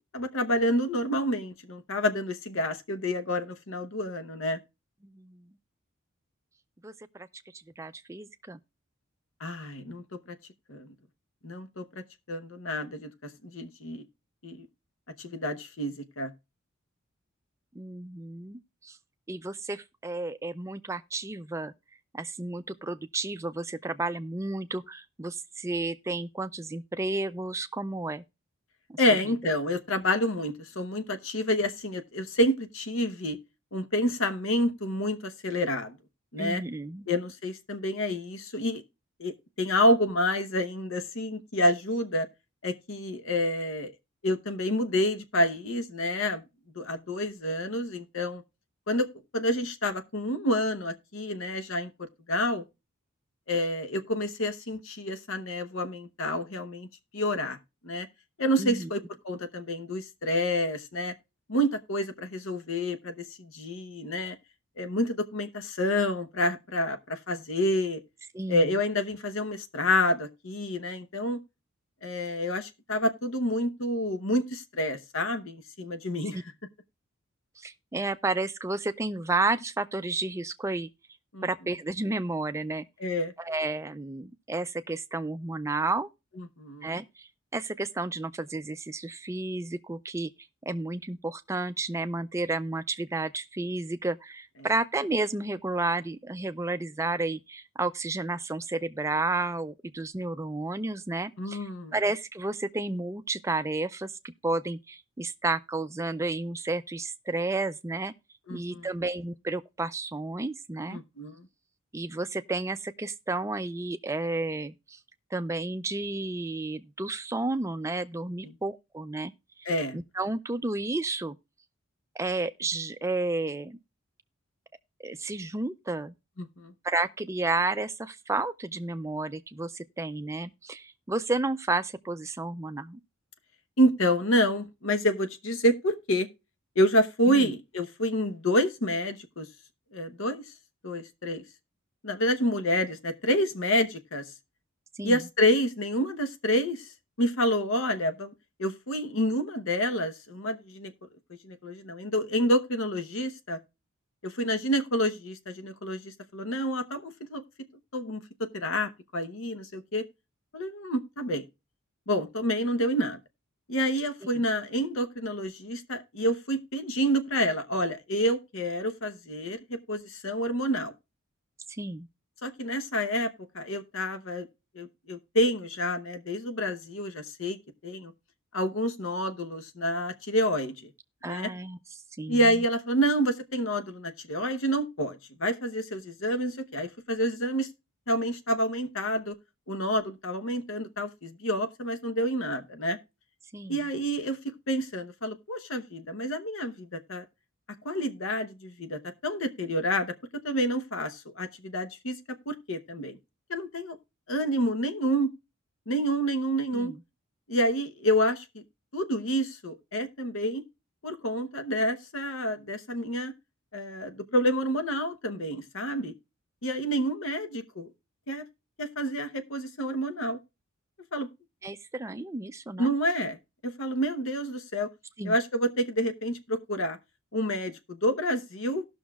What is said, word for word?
Estava trabalhando normalmente, não estava dando esse gás que eu dei agora no final do ano, né. Hum. Você pratica atividade física? Ai, não estou praticando. Não estou praticando nada de educaç de de de atividade física. Uhum. E você f é é muito ativa, assim, muito produtiva? Você trabalha muito? Você tem quantos empregos? Como é a sua É, vida? então, eu trabalho muito, eu sou muito ativa e, assim, eu eu sempre tive um pensamento muito acelerado, né. Uhum. Eu não sei se também é isso e e tem algo mais ainda, assim, que ajuda, é que, eh, eu também mudei de país, né, do há dois anos, então, quando eu quando a gente estava com um ano aqui, né, já em Portugal, eh, eu comecei a sentir essa névoa mental realmente piorar, né. Eu não sei se foi Uhum. por conta também do estresse, né, muita coisa para resolver, para decidir, né, eh, muita documentação para para para fazer, eh, eu Sim. ainda vim fazer um mestrado aqui, né, então, eh, eu acho que estava tudo muito muito estresse, sabe, em cima de mim. Sim. É, parece que você tem vários fatores de risco aí, pra Uhum. perda de memória, né. É. Eh, essa questão hormonal, Uhum. né, essa questão de não fazer exercício físico, que é muito importante, né, manter a uma atividade física, pra É. até mesmo regulari regularizar aí a oxigenação cerebral e dos neurônios, né. Hum. Parece que você tem multitarefas que podem estar causando aí um certo estresse, né, e Uhum. também preocupações, né. Uhum. E você tem essa questão aí, eh, também de do sono, né, dormir Sim. pouco, né. É. Então tudo isso, eh, j eh eh, se junta Uhum. pra criar essa falta de memória que você tem, né. Você não faz reposição hormonal? Então, não, mas eu vou te dizer por quê. Eu já Hum. fui eu fui em dois médicos, eh, dois? dois, três, na verdade mulheres, né, três médicas, e as Sim. três, nenhuma das três me falou: "Olha, vam" eu fui em uma delas, uma gineco foi ginecologista não, endo endocrinologista, eu fui na ginecologista, a ginecologista falou: "Não, ó, toma um fito fito um fitoterápico aí, não sei o quê", falei: "Hum, tá bem". Bom, tomei, não deu em nada. E aí eu fui Sim. na endocrinologista e eu fui pedindo pra ela: "Olha, eu quero fazer reposição hormonal". Sim. Só que nessa época eu estava eu eu tenho já, né, desde o Brasil, eu já sei que tenho alguns nódulos na tireoide, né. Ah, E aí sim. ela falou: "Não, você tem nódulo na tireoide? Não pode, vai fazer seus exames, não sei o quê". Aí fui fazer os exames, realmente estava aumentado, o nódulo estava aumentando, tal, fiz biópsia, mas não deu em nada, né. E Sim. aí eu fico pensando, eu falo: "Poxa vida, mas a minha vida tá a qualidade de vida tá tão deteriorada", porque eu também não faço atividade física, por quê também? Porque eu não tenho ânimo nenhum, nenhum, nenhum, nenhum. Sim. E aí eu acho que tudo isso é também por conta dessa dessa minha, eh, do problema hormonal também, sabe. E aí nenhum médico quer quer fazer a reposição hormonal. Eu falo É estranho isso, né. não é? Eu falo: "Meu Deus do céu, eu Sim. acho que eu vou ter que de repente procurar um médico do Brasil".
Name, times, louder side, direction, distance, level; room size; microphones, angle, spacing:
voice 1, 0.1-4.6 9.4-10.0 10.7-10.9 11.4-11.8 12.3-13.1 13.4-14.0 14.4-14.7 15.2-16.3 29.0-33.4 33.7-36.0 36.3-36.6 37.1-38.8 39.2-42.3 42.6-43.9 44.2-46.4 46.7-48.4 48.9-49.1 49.3-52.6 53.5-56.9 57.1-57.6 57.8-58.1 58.4-59.0 59.2-61.1 61.5-64.4 64.8-68.0 68.5-71.4 72.0-76.4 81.3-81.5 83.0-83.3 86.4-86.9 101.4-101.9 108.5-108.9 110.9-111.5 118.4-118.6 119.7-120.0 126.4-126.7 133.8-136.3 136.8-139.5 139.9-140.4 140.8-141.4 142.0-144.2 145.0-146.9 147.2-148.3 148.6-150.9 151.4-153.6 154.2-157.4 157.9-158.2 158.5-160.0 160.5-161.4 162.1-163.2 163.7-170.9 172.4-174.5 174.7-177.6 177.8-178.1 178.5-180.9 181.2-181.5 182.3-187.7 188.1-189.3 189.7-193.0 193.7-197.2 197.8-200.1 200.4-202.2 202.5-203.2 203.5-204.0 204.3-205.3 205.9-206.9 207.5-208.4 208.9-210.6 211.0-213.3 213.7-216.1 216.6-217.9 218.3-218.4 218.8-220.4 221.1-221.3 222.8-223.4 223.6-224.9 225.2-227.0 227.3-228.8, equal, 70° left, 0.9 m, -28 dB
voice 2, 6.8-7.3 7.5-8.6 17.7-19.0 19.3-21.7 22.1-28.2 28.9-29.1 36.4-37.1 58.6-58.9 68.3-68.8 76.3-76.4 77.6-80.9 81.4-82.8 83.4-86.1 86.8-90.3 90.7-104.1 104.4-108.1 108.5-111.0 111.9-115.0 115.3-119.3 119.6-121.4 122.2-123.8 125.0-126.1 126.8-133.0 137.3-137.5 145.0-145.2 164.3-164.4 171.7-172.1 181.2-181.8 182.2-182.4 193.5-193.8 206.7-207.0 221.6-222.9 225.2-225.3, right 2 dB, 15° right, 0.4 m, -32 dB
18.0 x 6.2 x 2.3 m
head